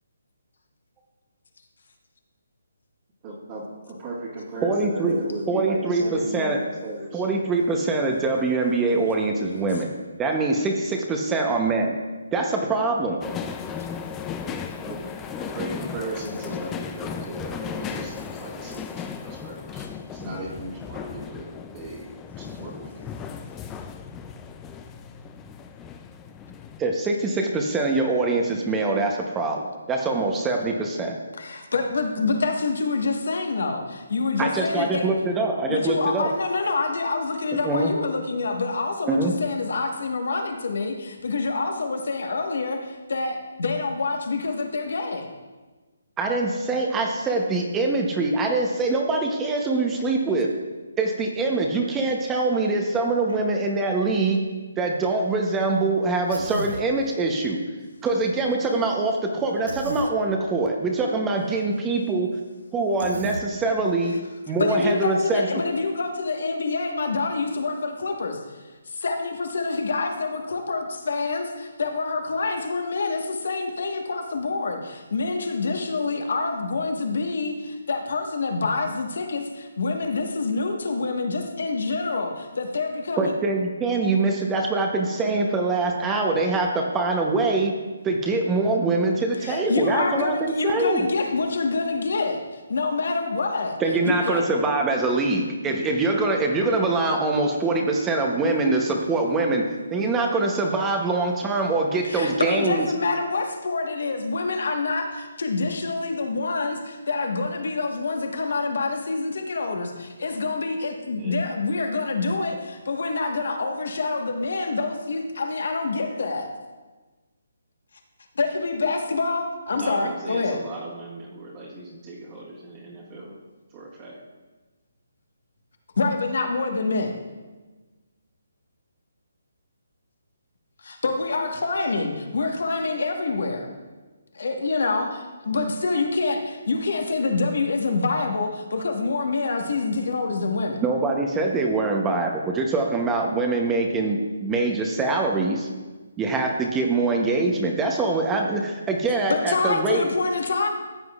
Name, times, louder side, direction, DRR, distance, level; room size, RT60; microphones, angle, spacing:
voice 1, 3.2-7.2 14.4-14.6 14.8-15.1 15.4-21.5 21.7-23.0 102.2-102.9 111.2-111.4 119.7-123.4 123.7-124.2 148.3-148.8, right 2 dB, 30° right, -5 dB, 1.8 m, -36 dB
voice 2, 4.6-5.2 5.5-6.6 7.1-9.9 10.2-12.0 12.3-13.2 26.8-31.1 34.4-36.3 37.6-37.9 39.1-39.3 46.2-50.5 51.0-54.4 54.8-57.6 58.0-62.4 62.7-64.1 64.5-65.5 83.2-87.8 88.0-91.1 93.8-102.9 140.8-145.7 146.2-150.1, right 3 dB, 15° right, 2 dB, 0.8 m, -24 dB
sound 1, 13.2-26.8, left 7 dB, 15° left, 0.4 m, -36 dB
voice 3, 31.4-35.1 35.7-45.3 64.6-68.4 68.9-83.3 89.4-93.8 94.0-94.5 102.0-116.5 118.3-120.6 126.0-127.1 130.8-133.7 134.3-140.8 149.3-150.7, left 3 dB, 65° left, 4 dB, 1.4 m, -26 dB
Human voice, 56.3-56.9 59.6-60.1 63.0-63.5, right 4 dB, 65° right, 0.6 m, -34 dB
14.5 x 7.7 x 2.4 m, 1.3 s
figure-of-eight pair, 150°, 0 cm